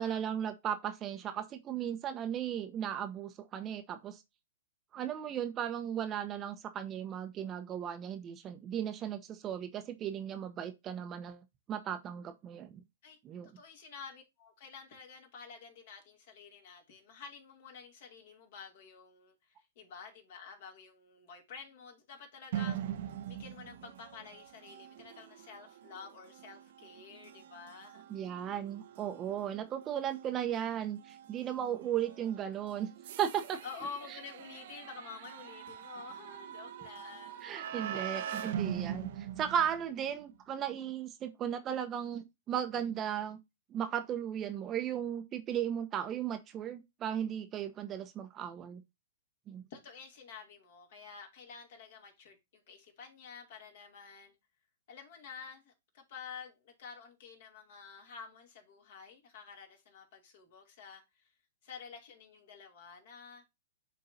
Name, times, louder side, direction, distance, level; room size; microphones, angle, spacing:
voice 1, 0.0-4.2 4.9-12.8 13.2-13.5 28.1-32.9 33.2-33.6 37.4-43.4 43.7-48.8 49.5-49.6, right 9 dB, 25° right, 0.9 m, -36 dB
voice 2, 13.4-28.0 32.0-32.4 33.6-37.5 49.7-54.3 54.9-61.3 61.6-63.4, left 6 dB, 55° left, 2.7 m, -50 dB
sound 1, 22.5-40.2, right 10 dB, 60° right, 0.9 m, -43 dB
10.5 x 3.8 x 2.7 m
hypercardioid pair, 115°, 0 cm